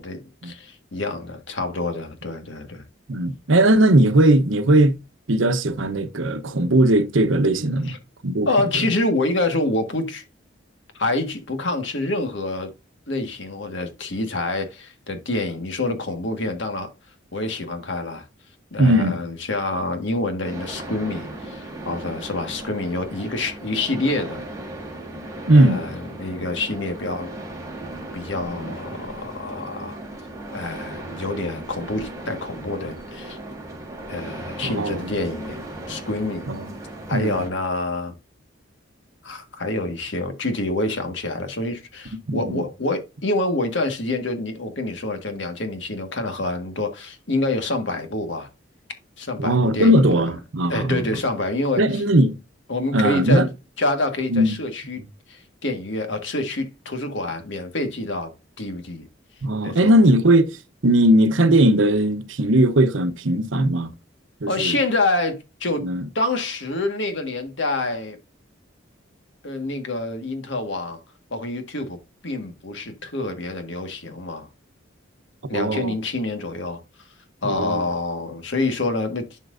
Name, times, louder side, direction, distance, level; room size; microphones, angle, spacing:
voice 1, 0.0-2.8 7.8-8.0 8.4-10.2 10.9-12.7 13.1-16.9 17.3-18.2 18.7-24.4 25.4-27.3 28.1-30.0 30.5-33.4 34.1-35.6 35.9-36.5 37.1-38.1 39.2-48.5 49.2-50.3 50.7-52.0 52.7-53.4 53.8-55.0 55.3-58.3 58.6-59.1 59.6-60.1 64.5-65.8 66.1-68.2 69.4-71.0 71.3-72.0 72.2-74.5 75.5-76.8 77.4-79.4, left 2 dB, 70° left, 1.6 m, -27 dB
voice 2, 3.1-5.0 5.3-8.0 8.2-8.5 8.7-8.8 18.8-19.2 25.5-25.8 34.6-35.1 36.5-36.7 37.1-37.4 42.3-42.6 49.4-51.0 51.8-52.4 52.9-53.5 54.3-54.5 59.4-60.6 60.8-63.9 64.4-64.8 65.8-66.1 75.5-75.9 77.4-77.8, right 1 dB, 80° right, 0.9 m, -18 dB
sound 1, 20.4-37.5, right 1 dB, 15° right, 1.8 m, -36 dB
11.5 x 4.6 x 2.6 m
head